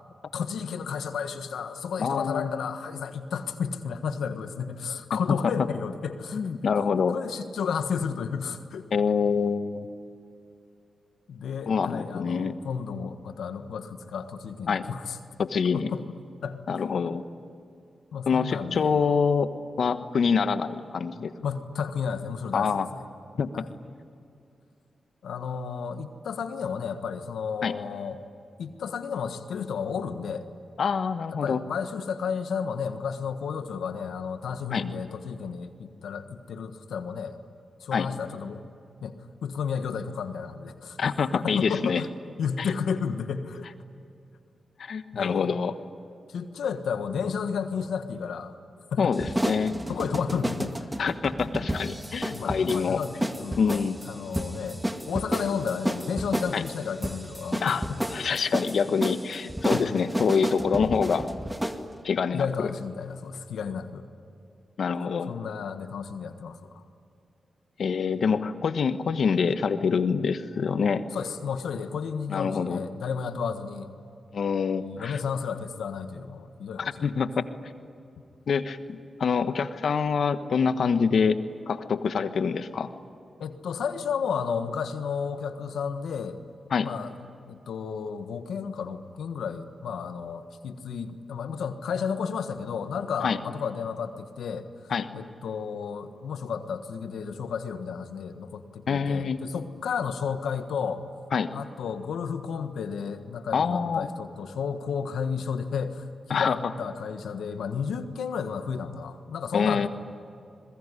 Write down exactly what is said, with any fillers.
栃木県の会社買収した、そこで人が働いたら、萩さん行ったってみたいな話になるとですね、断れないので、なるほど。これで出張が発生するという。えー、で、そうなんですね。はい、今度もまたろくがつふつか、栃木県に行きます。はい、栃木に。なるほど。その出張は苦にならない感じですか？全く苦にならないですね。むしろ大好きですね。あのー、行った先でもね、やっぱりその、はい、行った先でも知ってる人がおるんで、ああ、なるほど。買収した会社もね、昔の工場長がね、あの単身赴任で栃木県に行ったら、行ってる、そしたらもうね、紹介したらちょっと、ね、宇都宮餃子行こうかみたいなので、いいですね。言ってくれるんで。なるほど。出張やったらもう電車の時間気にしなくていいから、そうですね。そこへ泊まるんで。確かに。帰りも。うん。あのね、大阪で飲んだらね、電車の時間気にしなきゃいけないけど。確かに逆にそうですね、そういうところの方が気兼ねなくみたいな、そう隙兼ねなく、なるほど、そんなで楽しんでやってますわ。えー、でも個人個人でされてるんですよね。そうです、もう一人で個人事業主で誰も雇わずに、うん、ルネサンすら手伝わないというのもひどい話で、あのお客さんはどんな感じで獲得されてるんですか？えっと最初はもうあの昔のお客さんで、はい、まあえっと、ごけんかろっけんぐらい、まあ、あの引き継い、まあ、もちろん会社残しましたけど、なんか後から電話かかってきて、はい、えっと、もしよかったら続けて紹介せよみたいな話で残ってきて、えー、でそこからの紹介と、はい、あとゴルフコンペで仲良くなった人と商工会議所で開いた会社で、まあ、にじゅっけんぐらいとか増えたのかな、なんかそんな、えー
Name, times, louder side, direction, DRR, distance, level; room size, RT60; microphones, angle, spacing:
voice 1, 0.3-6.5 7.1-8.9 11.3-15.2 15.7-16.0 16.4-16.6 18.1-18.9 21.4-23.0 23.5-23.7 25.2-28.2 28.6-30.4 31.3-37.4 37.8-38.6 39.0-41.0 41.3-42.1 42.4-43.7 45.1-45.6 46.3-48.5 48.9-49.2 49.9-50.9 52.3-58.3 59.7-60.1 62.3-64.1 65.3-66.8 71.1-73.9 74.8-77.1 83.4-86.4 86.8-101.0 101.5-109.9, left 6 dB, 90° left, 8 dB, 1.4 m, -32 dB
voice 2, 2.0-2.6 6.3-7.2 8.9-9.9 11.7-12.5 14.7-14.9 15.4-15.9 16.7-17.2 18.3-19.5 19.8-21.3 22.5-22.9 23.4-23.5 27.6-27.7 30.8-31.6 34.7-34.8 37.9-38.1 41.0-42.0 42.6-42.7 44.8-45.7 49.0-49.7 51.0-53.0 53.6-54.0 56.5-56.6 57.6-57.8 58.1-61.3 62.0-62.5 64.8-65.3 67.8-71.0 72.3-72.8 74.3-75.2 76.8-77.4 78.5-81.4 81.7-82.9 86.7-86.9 93.2-93.4 94.9-95.1 98.9-99.4 101.3-101.5 103.5-104.1 106.3-106.6 109.5-109.9, left 6 dB, 75° left, 10 dB, 1.3 m, -26 dB
sound 1, 49.1-61.8, right 1 dB, 10° right, 2.0 m, -31 dB
27.0 x 21.5 x 9.9 m, 2.5 s
cardioid pair, 60°, 0 cm